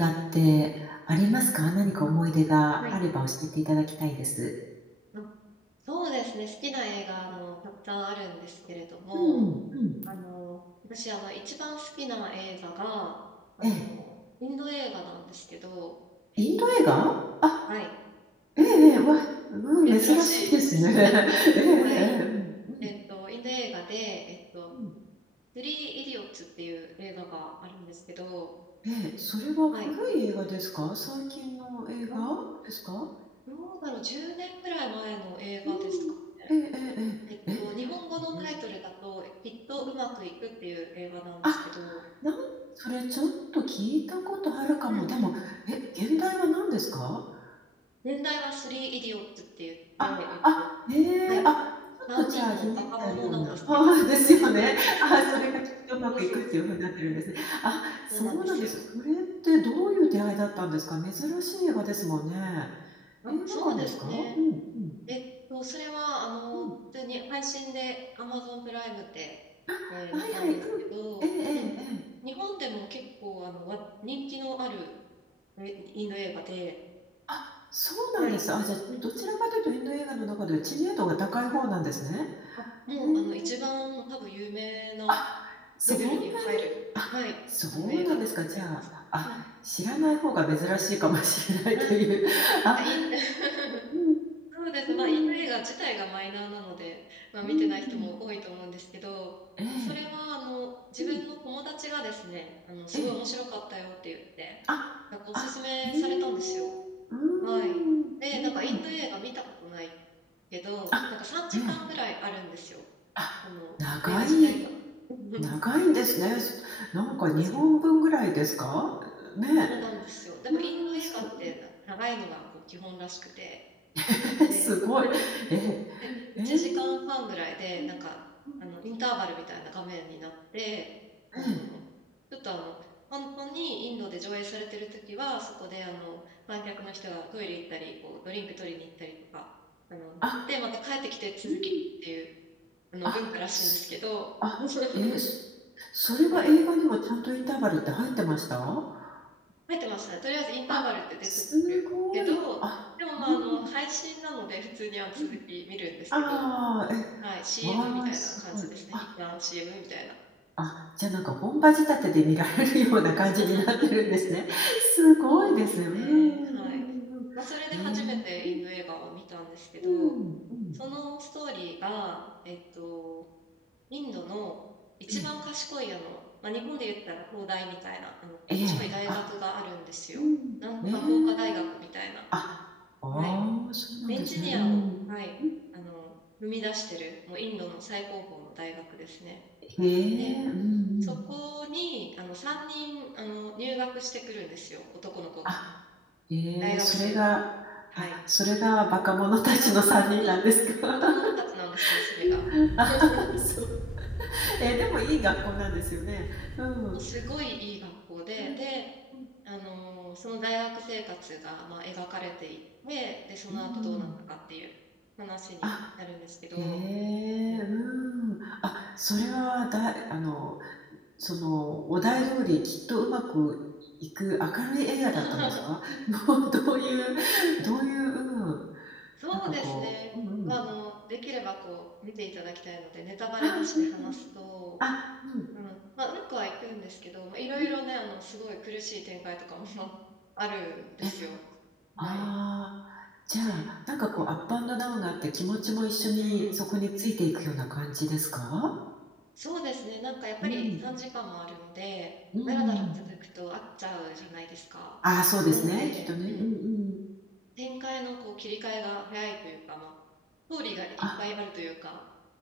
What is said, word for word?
だってありますか？何か思い出があはい。れば教えていただきたいです。あ、そうですね、好きな映画、あの、たくさんあるんですけれどうも、ん、うん。あの、私、あの、一番好きな映画が、あええ。の、インド映画なんですけど、えっインド映と画？あ、はい。ええええ、わ、うん、珍珍しいしいですね。ですよね。えええはい。えええ、うん、うん。えっと、インド映画で、えっと、うん。スリー・イディオッツっていう映画があるんですけど、ええ、それははい。古い映画ですか？最近の映あ画あ、ですか？どうだろう、じゅうねんぐらい前の映画ですかね。うん。ええええええ。えっと、日本語のタイトルだと、きっとうまくいくっていう映画なんですあ、けど、なんそれちょっと聞いたことあるかも。うん。でも、え、現代は何ですか？年代はスリー・イディオッツって言って、えっあ、と、あ、へえ、はい。あ、ちょっと3じゃあ、ひねっ人の若者なんたような、ですけど、ああ、ですよね。ああ、それがきっとうまくいくっていうそうそうそう。風になってるんですね。あ、そうなんですよ。そうなんです。それってどういう出会いだったんですか？珍しい映画ですもんね。映あ、画そうで館ですか？うんすね。うん。えっと、それは、あの、うん。普通に配信で Amazon プライムで、えーあ、はいはい。見たんですうん。けど、えええうん。えええ。日本でも結構、あの、わ人気のある、えインド映画で、あ、そうなはい。んです。あ、じゃ、うん。どちらかというとインド映画の中では知名度が高い方なんですね。あ、へもう、あの、一え。番多分有名あ、なそんなにレベルに入る、あ、はい、そあの、映画だとうなんですか。じゃあ、思います。あ、うん。知らない方が珍しいかもしれないとうん。いう。あ、あ、インうん、そうです。まあ、インドうん。映画自体がマイナーなので、まあ、う見てない人ん。も多いと思うんですけど、えま、それえ。は、あの、自うん。分の友達がですね、あの、すごい面ええ。白かったよって言って、あ、なんかおあ、勧へめされたんですよ。え。うーはい。ん。で、なんかインドうん。映画見たことないけど、あ、なんか3ええ。時間ぐらいあるんですよ、あ、その映画長い自体が。長いんですね。すなんかにほんぶんぐらいですか？ね。そうなんですよ。でもインドうーん、映画っすて、な長いのがこう基本らしくて、で、すごい。ええ。で、えいちじかんはんぐらいで、なんか、うん。うん。あの、インターバルみたいな画面になって、あの、ええ。ちょっとあの、ほんとにインドで上映されてる時は、そこであの、観客の人がトイレ行ったり、こうドリンク取りに行ったりとか、あの、あ、で、また帰ってきて続きっうん。ていう、あの、文化らあ、しいんですけすど、あ、ええ、すそれははい。映画にもちゃんとインターバルって入ってました？入ってましたね。とりあえずインターあ、バルって出てくするけごい。ど、あ、でも、まあ、あの、うん。配信なので、普通にあの、うん。続き見るんですけど、ああ、え、はい、シーエム みわあ、たいなすごい。感じですね。一あ、旦 シーエム みたいな。あ、じゃ、なんか本場仕立てで見られるような感じになってるんですね。すごいそうですね。うんですね、うんうんはい。うんうん。ま、それで初めへえ。てインド映画を見たんですけど、うん、うん。そのストーリーが、えっと、インドの一番ええ。賢い、あの、ま、日本で言ったら東大みたいな、あの、ええ、賢い大あ、学があるんですよ。うん。なんとえか工科大え。学みたいな。あ、はい。ああ、そうなんエンですね。うジニアを、ん。はい、うん。あの、生み出してる、もうインドの最高峰の大学ですね。へえ、で、うんうそん。こに、あの、さんにん、あの、入学してくるんですよ、男の子が。あ、ええ、大学それが生が。はあ、い。それがバカ者たちのさんにんなんですか？若者たちなんですよ、それが。あ、そう。え、でもいい学校なんですよね。うん。もうすごいいい学校で、うん。で、うん。あの、その大学生活が、ま、描かれていて、で、そうの後どうなったん。かっていう話にあ、なるんですけへど、え、うん。うん。あ、それはだあの、その、お題通りきっとうまくいく明るい映画だったんですか？もうどういうどういう、うん、なんかそうですこううんね。ま、あうん。の、できればこう見ていただきたいので、ネタバあ、レなしでうん。話すと、あ、うん。うん、ま、うまくはいくんですけど、ま、色うん。々ね、あの、すごい苦しい展開とかもあるんでえ、すよ。はい。ああ、じゃあ、なんかこうアップアンドダウンがあって気持ちも一緒うん。にそこについていくような感じですか？そうですね、なんかやっぱりうん。さんじかんもあるので、うだらだら続ん。くと飽っちゃうじゃないですか。ああ、そうでなすね、きっとので、ね。うん、うん。展開のこう切り替えが早いというか、まあ、ストーリーがいっぱいあるというか、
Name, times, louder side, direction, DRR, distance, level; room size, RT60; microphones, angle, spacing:
voice 1, 0.0-4.5 9.1-9.9 13.6-13.8 16.4-17.1 17.4-17.5 18.6-19.2 19.5-22.9 24.7-24.9 28.8-29.7 30.0-33.1 35.6-36.1 36.5-37.1 37.5-37.6 38.3-38.4 41.4-42.5 42.8-47.5 50.0-50.6 50.9-51.5 52.2-55.5 55.9-62.7 63.3-64.9 66.5-66.7 69.7-70.8 71.2-72.0 77.3-77.4 77.7-78.8 79.0-82.6 83.0-83.5 85.1-85.2 85.8-86.7 86.9-87.1 87.5-93.1 93.9-94.2 94.9-95.4 97.4-98.1 99.6-99.9 101.0-101.2 102.9-103.1 104.7-104.8 105.3-105.5 105.8-108.8 110.9-111.0 111.5-111.7 113.1-113.3 113.8-114.5 115.4-118.9 119.2-119.7 120.5-121.5 123.9-127.0 127.8-127.9 128.5-128.6 131.3-131.6 140.2-140.4 141.4-141.8 143.0-143.2 143.5-143.8 144.4-144.5 144.9-145.3 145.8-149.2 150.7-150.8 151.3-152.3 152.6-152.8 153.2-153.6 155.2-155.4 156.1-158.7 158.9-159.0 160.6-160.7 161.0-163.6 163.9-167.2 167.7-168.6 169.8-170.7 175.1-175.2 178.5-179.2 180.1-180.6 180.8-181.6 182.3-182.4 183.0-185.0 185.4-185.5 189.8-191.2 195.4-195.6 196.3-197.4 197.6-200.5 200.8-201.1 201.8-203.1 203.6-203.7 204.2-207.0 208.4-208.6 209.1-209.2 213.5-214.1 215.6-215.8 216.5-220.7 221.2-223.6 224.1-229.1 229.6-230.5 233.4-234.1 234.8-235.4 237.6-237.7 241.0-241.1 242.0-248.7 250.4-250.8 252.3-252.9 255.0-257.0 261.0-261.1, equal, 20° right, 1 dB, 1.5 m, -27 dB
voice 2, 5.9-7.6 7.8-9.5 10.1-13.2 13.6-15.9 16.3-16.9 17.7-17.9 18.6-19.2 19.8-21.1 21.8-22.1 22.8-24.7 25.5-28.5 29.7-29.9 32.1-32.5 33.5-36.0 36.4-36.5 37.3-42.0 44.8-45.3 48.0-49.2 49.6-50.4 51.3-51.4 52.1-53.6 53.9-54.7 55.0-55.5 56.1-56.7 58.1-58.8 61.2-61.3 63.2-64.4 65.1-65.2 65.5-66.7 66.9-69.3 69.9-70.6 70.9-71.3 71.5-71.7 72.2-74.9 75.6-76.7 78.2-78.4 78.9-79.0 82.5-85.2 85.9-86.7 87.1-87.4 87.7-88.3 88.5-88.9 89.2-89.4 91.7-91.9 92.4-93.8 94.5-99.3 99.8-104.6 105.2-106.7 107.4-107.8 108.2-109.9 110.5-110.9 111.2-112.8 113.4-113.8 114.1-114.6 115.1-115.5 119.6-123.6 124.4-124.7 125.0-125.3 125.6-125.7 126.0-128.2 128.6-130.9 131.4-131.8 132.4-132.7 133.1-139.4 139.9-140.2 140.5-141.7 142.0-142.3 142.9-144.3 144.6-145.1 146.3-146.5 149.7-151.0 151.7-151.8 152.1-152.6 153.0-156.5 157.2-160.1 163.1-163.9 165.3-166.8 167.3-170.1 170.8-173.2 173.9-174.6 175.1-178.4 178.7-180.3 180.6-182.3 183.1-183.4 184.1-185.3 185.7-186.1 186.4-189.4 190.2-190.4 191.0-195.5 196.6-197.3 197.9-198.2 199.5-199.7 200.2-200.4 201.0-202.4 202.9-203.4 204.6-204.7 206.9-208.8 209.4-212.6 212.8-214.7 215.2-215.7 216.0-216.8 217.5-217.7 224.9-225.6 227.6-227.7 229.2-230.1 230.5-234.8 235.5-239.9 240.4-241.4 242.0-242.3 243.4-243.7 244.2-244.3 246.2-246.5 249.4-252.1 252.5-255.0 255.5-256.5 257.6-259.9 260.5-262.0, right 2 dB, 45° right, 1 dB, 3.5 m, -37 dB
sound 1, 202.3-207.4, equal, 5° right, 3.8 m, -36 dB
26.5 x 19.5 x 2.3 m, 1.3 s
head